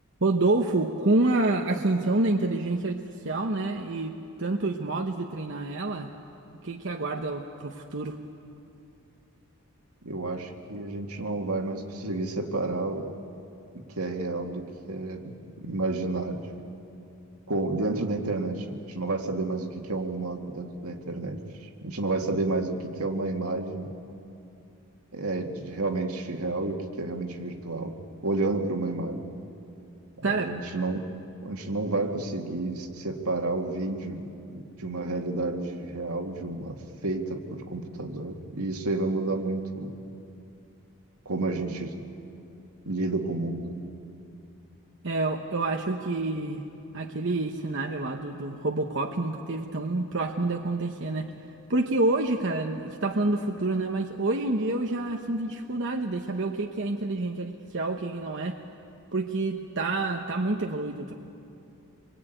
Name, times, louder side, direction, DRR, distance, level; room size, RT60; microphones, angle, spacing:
voice 1, 0.2-6.1 6.6-8.2 30.2-30.5 45.0-46.6 46.9-51.3 51.7-58.6 59.1-61.2, right 2 dB, 55° right, 3 dB, 1.1 m, -28 dB
voice 2, 10.0-13.1 14.0-16.4 17.5-21.4 21.8-23.9 25.1-27.9 28.2-29.2 30.2-31.0 31.4-36.8 37.0-40.0 41.3-41.9 42.9-43.9, right 2 dB, 80° right, 3 dB, 2.1 m, -30 dB
27.0 x 22.5 x 9.2 m, 2.7 s
head